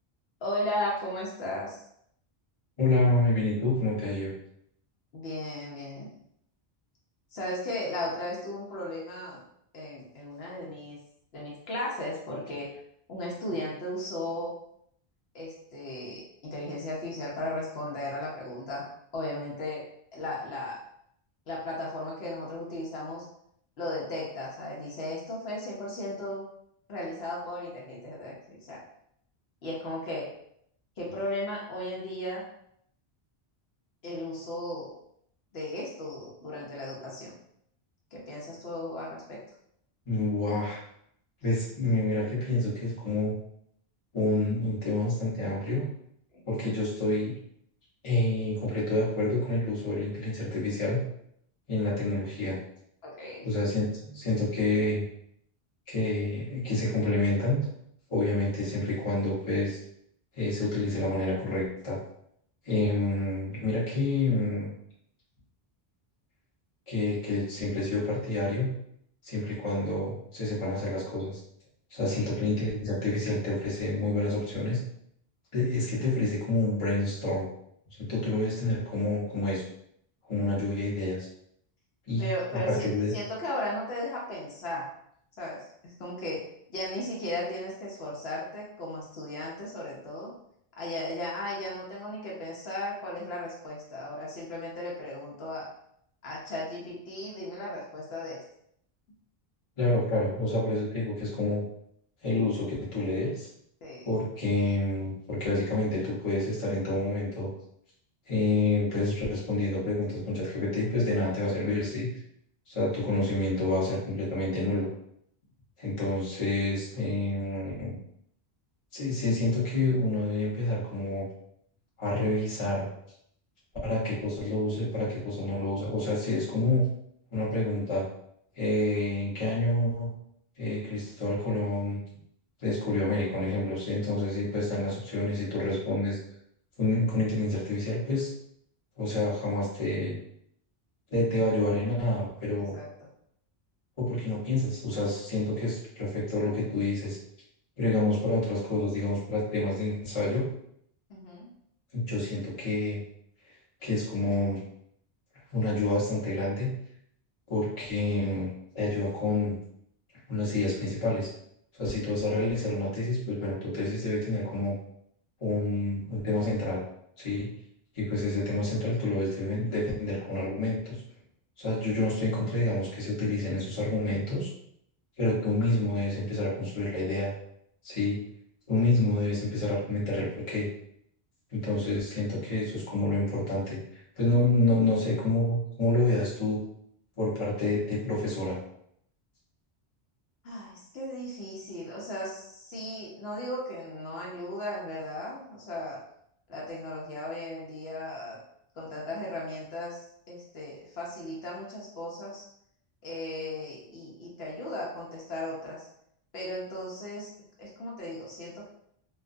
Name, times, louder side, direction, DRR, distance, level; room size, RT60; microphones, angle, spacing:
voice 1, 0.4-1.8 5.1-6.1 7.3-9.4 9.7-11.0 11.3-12.8 13.1-14.5 15.3-18.9 19.1-19.8 20.1-20.8 21.5-23.3 23.8-26.4 26.9-28.8 29.6-30.3 31.0-32.4 34.0-34.9 35.5-37.3 38.1-39.4 46.3-46.4 53.0-53.5 72.1-72.3 82.2-84.9 85.4-86.4 86.7-90.3 90.8-95.7 96.2-98.4 103.8-104.1 142.6-143.1 151.1-151.5 190.4-196.0 196.5-198.4 198.8-202.4 203.0-205.9 206.3-207.3 207.6-208.7, left 1 dB, 75° left, -4 dB, 0.9 m, -36 dB
voice 2, 2.8-4.3 40.1-40.9 41.4-43.3 44.1-45.8 46.5-47.3 48.0-51.0 51.7-52.6 53.4-55.0 55.9-57.6 58.1-59.8 60.3-62.0 62.6-64.7 66.9-68.7 69.2-71.4 71.9-74.8 75.5-77.5 78.0-79.6 80.3-81.3 82.1-83.1 99.8-101.6 102.2-103.5 104.0-107.5 108.3-112.1 112.7-114.9 115.8-118.0 118.9-121.3 122.0-122.9 123.8-126.8 127.3-128.1 128.6-130.1 130.6-132.0 132.6-136.2 136.8-138.3 139.0-140.2 141.1-142.7 144.0-147.2 147.8-150.4 151.9-153.0 153.8-154.6 155.5-156.7 157.5-158.5 158.7-159.6 160.3-161.3 161.7-164.7 165.4-166.8 167.2-167.5 167.9-171.0 171.6-174.5 175.2-177.3 177.8-178.2 178.7-180.7 181.5-186.6 187.2-188.6, left 2 dB, 30° left, -7 dB, 0.8 m, -28 dB
2.5 x 2.2 x 2.5 m, 0.70 s
omnidirectional pair, 1.1 m